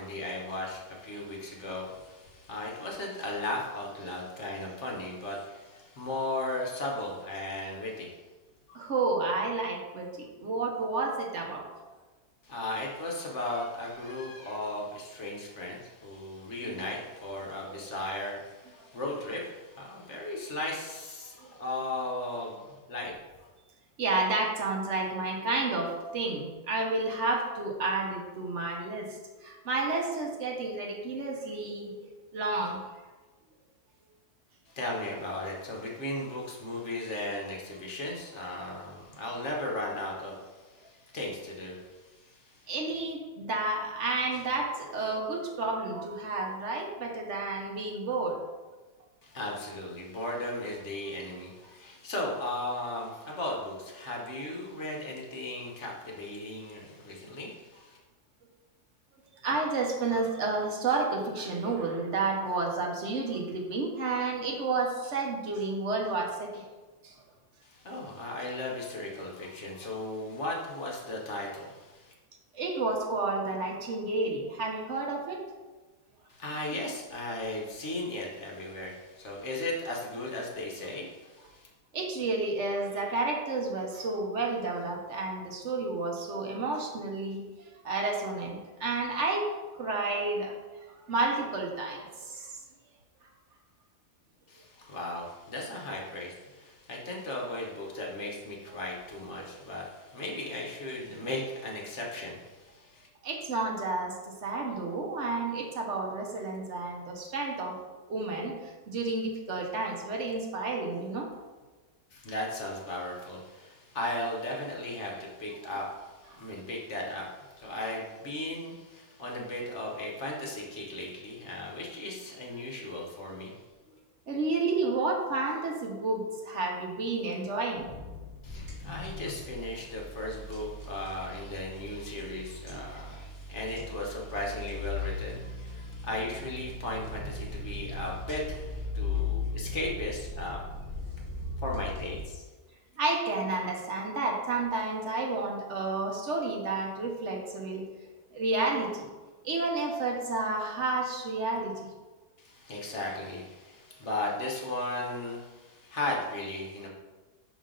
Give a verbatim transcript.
movie I watched a few weeks ago. Uh, it wasn't a laugh out loud kind of funny, but more subtle and witty. Oh, I like Pretty. What was it about? Uh, it was about a group of strange friends who reunite for a bizarre road trip. Uh, very slice of life. Yeah, that sounds like my kind of thing. I will have to add it to my list. My list is getting ridiculously long. Tell me about it. So between books, movies, and exhibitions, um, I'll never run out of things to do. Any that and that's a good problem to have, right? Better than being bored. Absolutely, boredom is the enemy. So, um, about books, have you read anything captivating recently? I just finished a historical fiction novel that was absolutely gripping and it was set during World War two. Oh, I love historical fiction. So, what was the title? It was called The Nightingale. Have you heard of it? Ah, yes, I've seen it everywhere. So, is it as good as they say? It really is. The characters were so well developed and the story was so emotionally uh, resonant. And I cried multiple times. Wow, that's a high praise. I tend to avoid books that makes me cry too much, but maybe I should make an exception. It's not just sad though, and it's about resilience and the strength of women during difficult times. Very inspiring, you know. That sounds powerful. I'll definitely have to pick up, I mean, pick that up. So I've been on a bit of a fantasy kick lately, uh, which is unusual for me. Really, what fantasy books have you been enjoying? I just finished the first book uh, in the new series, uh, and it was surprisingly well written. I usually find fantasy to be a bit too escapist uh, for my taste. I can understand that. Sometimes I want a story that reflects real reality, even if it's a harsh reality. Exactly. But this one had really, you know,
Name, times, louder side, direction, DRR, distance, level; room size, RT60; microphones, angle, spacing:
voice 1, 0.0-8.2 8.7-8.8 12.4-23.1 34.7-42.7 49.2-58.0 67.6-72.1 76.3-81.7 94.5-103.1 112.1-123.6 128.4-140.6 141.6-142.4 152.4-156.9, left 2 dB, 50° left, -1 dB, 1.2 m, -36 dB
voice 2, 8.7-11.7 16.6-16.8 17.7-17.8 21.4-21.6 24.0-32.9 42.7-48.4 59.4-66.6 67.0-67.2 72.5-75.5 81.9-89.5 89.8-90.5 90.9-92.5 103.2-107.8 108.1-111.3 124.3-127.9 143.0-147.9 148.3-149.1 149.4-151.9, right 3 dB, 55° right, 1 dB, 1.1 m, -31 dB
sound 1, 127.7-142.2, left 3 dB, 30° right, 1.5 m, -38 dB
5.3 x 5.2 x 3.8 m, 1.2 s
omnidirectional pair, 1.7 m